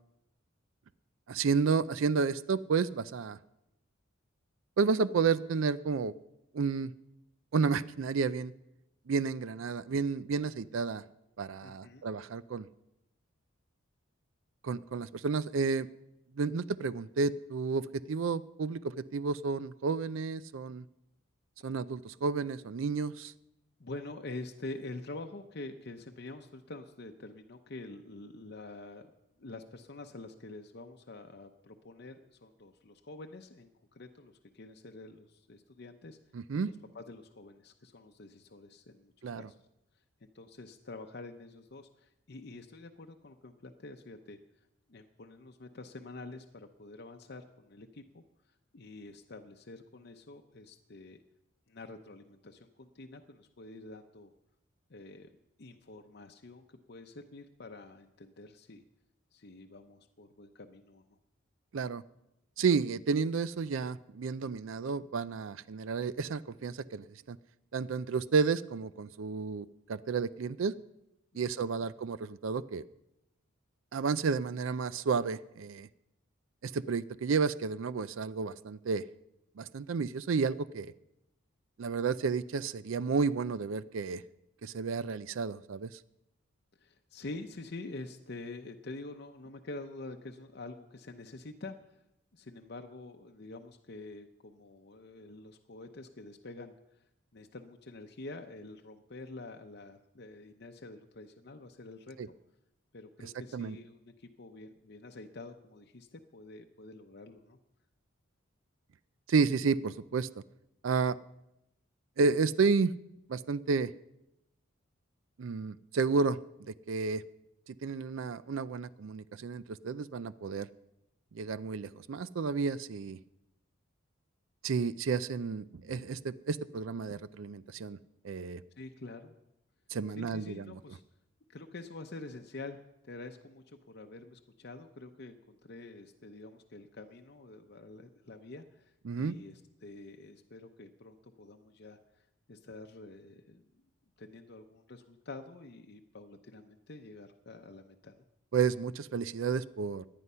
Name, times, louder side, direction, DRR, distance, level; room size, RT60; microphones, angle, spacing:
voice 1, 1.3-3.4 4.8-6.1 6.5-6.9 7.5-8.5 9.1-11.0 11.4-12.7 14.6-15.9 16.4-20.8 21.6-23.3 36.3-36.7 39.2-39.4 61.7-62.0 62.6-67.4 67.7-70.7 71.3-72.8 73.9-75.9 76.6-79.0 79.6-80.9 81.8-84.2 84.6-86.0 102.2-102.3 103.5-103.8 109.3-110.3 110.8-111.2 112.2-112.9 113.3-113.9 115.4-116.4 116.9-117.2 117.7-120.7 121.3-123.2 124.6-128.0 128.2-128.6 129.9-130.7 139.0-139.4 148.5-150.0, right 5 dB, 65° right, 17 dB, 0.4 m, -31 dB
voice 2, 11.6-12.0 23.8-29.1 29.4-36.2 36.5-39.6 40.2-44.4 44.9-48.2 48.7-51.2 51.7-54.3 54.9-55.3 55.6-58.8 59.3-61.2 71.3-71.8 86.8-92.0 92.3-97.1 97.3-102.3 102.9-107.6 128.8-129.4 130.2-131.0 131.5-132.8 133.0-143.7 144.2-148.2, left 2 dB, 50° left, 4 dB, 0.7 m, -47 dB
17.5 x 11.0 x 5.6 m, 0.85 s
head